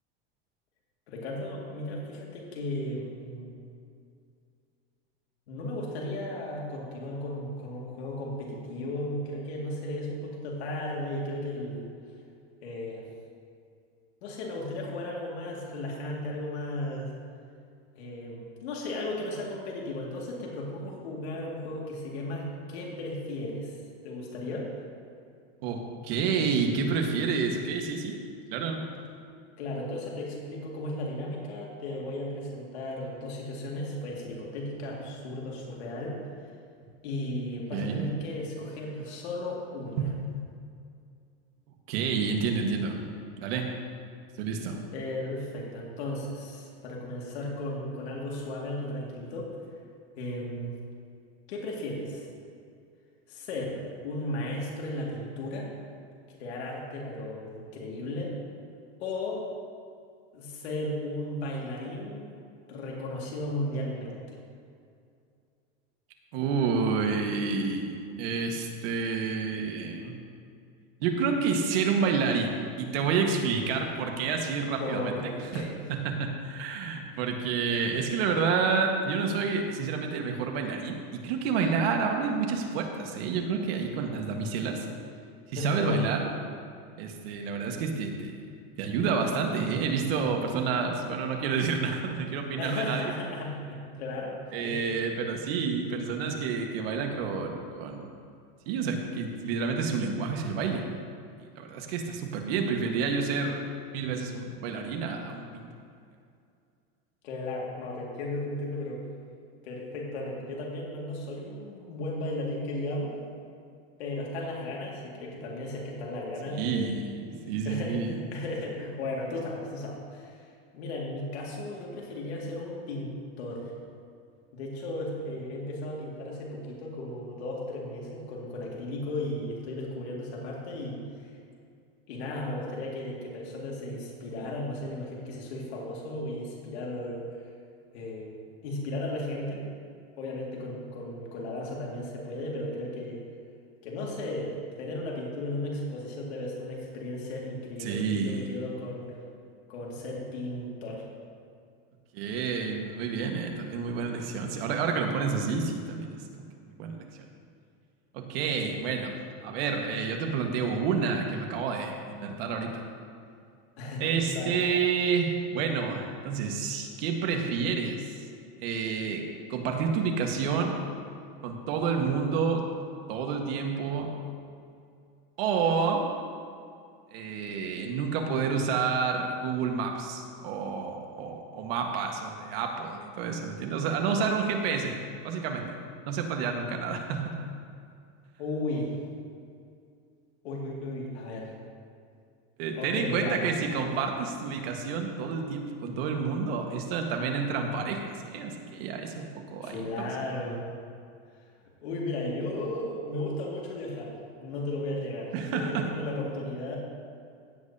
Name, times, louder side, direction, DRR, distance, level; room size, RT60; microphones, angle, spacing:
voice 1, 1.1-3.5 5.5-11.9 12.6-13.1 14.2-17.1 18.0-23.7 24.0-24.7 29.6-36.2 37.0-40.1 44.9-49.5 50.2-50.7 51.5-52.3 53.3-55.7 56.3-58.4 59.0-59.5 60.3-62.3 62.7-64.4 74.8-75.7 85.6-86.1 92.6-94.8 107.2-109.0 109.6-113.2 114.0-116.9 117.7-123.1 123.4-123.7 124.5-131.4 132.1-137.4 137.9-138.3 138.6-139.6 140.2-143.3 143.8-149.2 149.7-151.0 163.8-164.6 188.4-189.0 190.4-191.5 192.7-193.5 193.8-193.9 199.6-200.6 201.8-206.8, left 1 dB, 85° left, -3 dB, 2.2 m, -35 dB
voice 2, 25.6-28.2 28.5-28.8 37.7-38.1 40.0-40.1 41.9-43.0 43.4-43.7 44.4-44.8 66.3-70.1 71.0-84.9 85.5-86.3 87.0-88.4 88.8-93.1 94.5-98.1 98.6-100.8 101.5-105.7 116.5-118.2 147.8-148.5 152.1-156.5 156.8-157.0 158.1-159.1 159.4-162.8 164.0-168.2 168.6-169.2 169.5-170.8 171.4-172.6 173.1-174.1 175.4-176.1 177.1-184.9 185.2-187.5 192.6-200.0 205.3-205.9, right 5 dB, 70° right, 2 dB, 1.5 m, -29 dB
15.5 x 8.6 x 2.8 m, 2.4 s
supercardioid pair, 145°, 31 cm